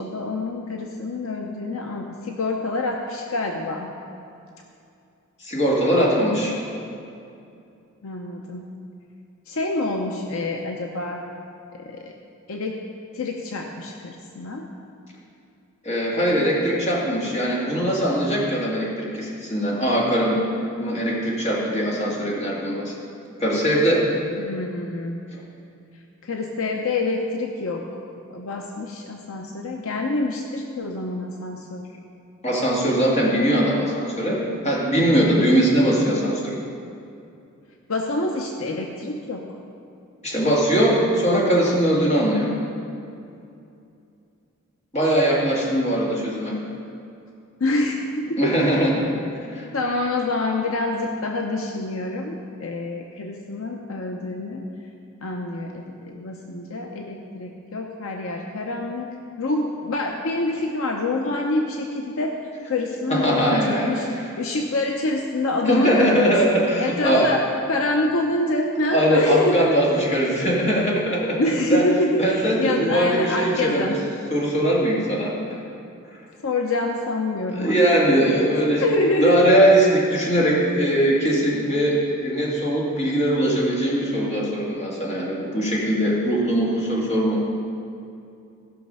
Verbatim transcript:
Onun karısının öldüğünü anlamış. Sigortalar atmış galiba. Sigortalar atmamış. Anladım. Şey mi olmuş e, acaba? E, elektrik çarpmış karısına. E, hayır, elektrik çarpmamış. Yani bunu nasıl anlayacak ki adam elektrik kesintisinden? Aa, karım elektrik çarptı diye asansöre biner bulmaz. Karısı evde. Hmm. Karısı evde, elektrik yok. Basmış asansöre. Gelmemiştir ki o zaman asansör. Asansör zaten biniyor adam asansöre. Ha, binmiyor da düğmesine basıyor asansörü. Basamaz işte, elektrik yok. İşte basıyor, sonra karısının öldüğünü anlıyor. Bayağı yaklaştım bu arada çözüme. Tamam, o zaman birazcık daha düşünüyorum. Ee, karısının öldüğünü anlıyor elektrik basınca. Elektrik yok, her yer karanlık. Ruh, ben, benim bir fikrim var. Ruhani bir şekilde karısının çıkmış, ışıklar içerisinde adamı görmüş. Etrafta karanlık olunca... Ha? Aynen, Afgan yazmış karısı. ben ben sen ya, ruhani bir şey içemem. Soru sorar mıyım sana? Soracağını sanmıyorum. Yani öyle şey. Daha realistik düşünerek e, kesin ve net somut bilgilere ulaşabileceğim bir sorular sordum ben sana. Yani bu şekilde ruhlu mutlu soru sorma.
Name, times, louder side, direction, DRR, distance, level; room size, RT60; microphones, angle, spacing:
voice 1, 0.0-3.9 8.0-8.6 9.5-11.2 11.7-12.1 12.5-12.8 13.1-14.6 24.4-25.2 26.2-27.8 28.3-31.9 37.9-39.4 47.6-48.5 49.7-54.6 55.2-62.4 62.7-63.6 63.8-64.1 64.4-66.4 66.8-67.4 67.7-69.7 71.4-74.0 76.4-78.5 78.8-79.5, left 2 dB, 70° left, 2 dB, 0.7 m, -26 dB
voice 2, 5.4-6.6 15.8-20.4 20.8-22.9 23.4-24.1 32.4-36.6 40.2-42.5 44.9-46.6 48.4-49.1 49.5-49.7 63.1-64.2 65.6-67.4 68.9-71.4 71.7-71.8 72.2-74.0 74.3-75.6 77.5-78.8 79.2-87.4, right 1 dB, 30° left, -4 dB, 2.1 m, -21 dB
15.5 x 5.8 x 5.5 m, 2.6 s
head